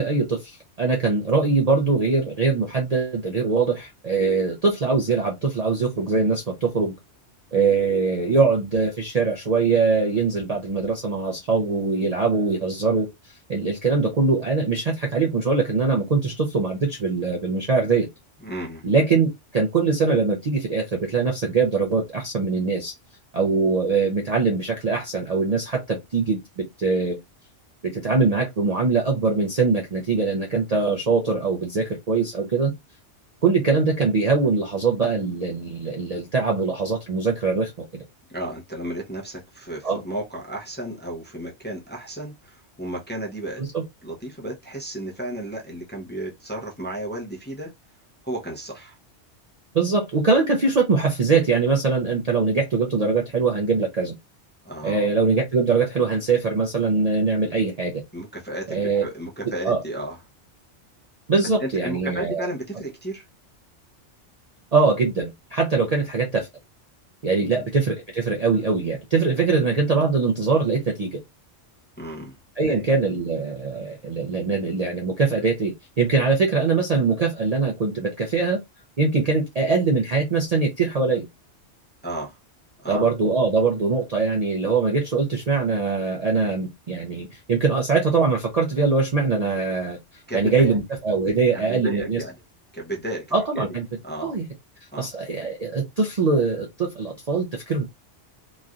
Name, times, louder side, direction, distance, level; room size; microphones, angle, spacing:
voice 1, 0.0-6.9 7.5-13.1 13.5-18.1 18.8-22.9 23.3-27.2 27.8-32.7 33.4-37.7 39.8-40.0 43.7-43.8 49.7-54.2 54.8-57.9 58.7-59.0 59.6-59.8 61.3-62.5 64.7-66.5 67.2-71.2 72.6-78.6 79.0-81.3 82.9-90.0 90.3-92.2 93.3-93.9 94.2-94.4 95.0-97.8, right 4 dB, 50° right, 0.5 m, -22 dB
voice 2, 18.4-18.8 38.3-43.6 44.0-47.7 48.2-49.0 54.6-55.1 58.1-60.2 61.6-63.3 67.4-67.7 72.0-72.4 72.7-72.8 82.0-82.4 82.8-83.1 90.3-90.8 91.5-92.3 92.7-93.3 93.5-93.7 94.0-94.4 94.9-95.1, right 1 dB, 10° left, 0.5 m, -33 dB
3.1 x 2.5 x 2.3 m
omnidirectional pair, 1.2 m